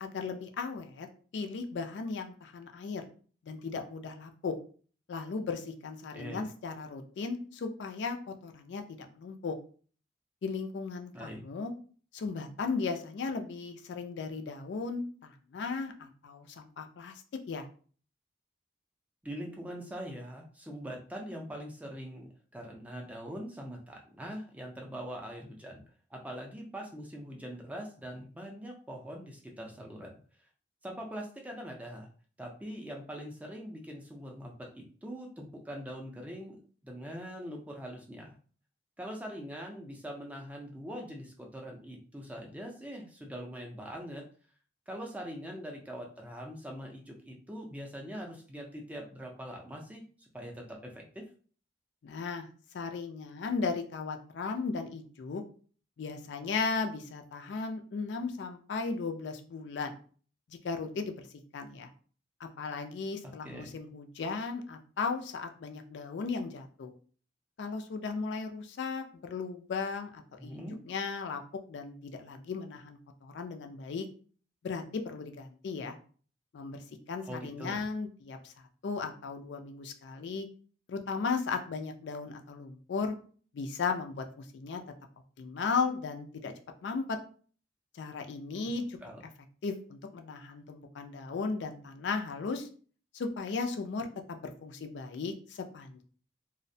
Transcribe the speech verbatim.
Agar lebih awet, pilih bahan yang tahan air dan tidak mudah lapuk. Lalu bersihkan saringan Oke, secara rutin supaya kotorannya tidak menumpuk. Di lingkungan baik. kamu, sumbatan biasanya lebih sering dari daun, tanah, atau sampah plastik ya? Di lingkungan saya, sumbatan yang paling sering karena daun sama tanah yang terbawa air hujan. Apalagi pas musim hujan deras dan banyak pohon di sekitar saluran. Sampah plastik kadang ada, tapi yang paling sering bikin sumur mampet itu tumpukan daun kering dengan lumpur halusnya. Kalau saringan bisa menahan dua jenis kotoran itu saja sih sudah lumayan banget. Kalau saringan dari kawat drum sama icuk itu biasanya harus diganti tiap berapa lama sih supaya tetap efektif? Nah, saringan dari kawat ram dan ijuk biasanya bisa tahan enam sampai dua belas bulan jika rutin dibersihkan ya. Apalagi setelah Oke, musim hujan atau saat banyak daun yang jatuh. Kalau sudah mulai rusak, berlubang atau mhm, ijuknya lapuk dan tidak lagi menahan kotoran dengan baik, berarti perlu diganti ya. Membersihkan oh gitu. saringan tiap satu atau dua minggu sekali, terutama saat banyak daun atau lumpur, bisa membuat fungsinya tetap optimal dan tidak cepat mampet. Cara ini Masuk cukup akal. efektif untuk menahan tumpukan daun dan tanah halus supaya sumur tetap berfungsi baik sepanjang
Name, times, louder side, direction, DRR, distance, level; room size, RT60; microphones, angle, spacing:
voice 1, 0.0-1.1 1.3-3.1 3.5-4.5 5.1-9.6 10.4-11.7 12.1-17.2 17.5-17.7 52.0-52.5 52.7-55.4 56.0-60.0 60.6-61.3 61.5-61.9 62.4-66.9 67.6-70.6 70.9-71.4 71.7-74.1 74.6-76.0 76.5-78.5 78.8-80.5 80.9-83.1 83.5-84.8 85.4-86.5 86.8-87.2 87.9-89.0 89.6-92.7 93.1-96.0, left 4 dB, 75° left, 5 dB, 0.4 m, -36 dB
voice 2, 6.1-6.5 11.1-11.4 19.2-25.8 26.1-30.2 30.8-32.1 32.4-38.3 39.0-44.2 44.9-50.0 50.3-51.2 63.4-63.8 70.4-70.8 77.2-77.8 88.7-89.2, equal, 10° right, 0 dB, 0.4 m, -43 dB
2.5 x 2.0 x 2.6 m, 0.42 s
head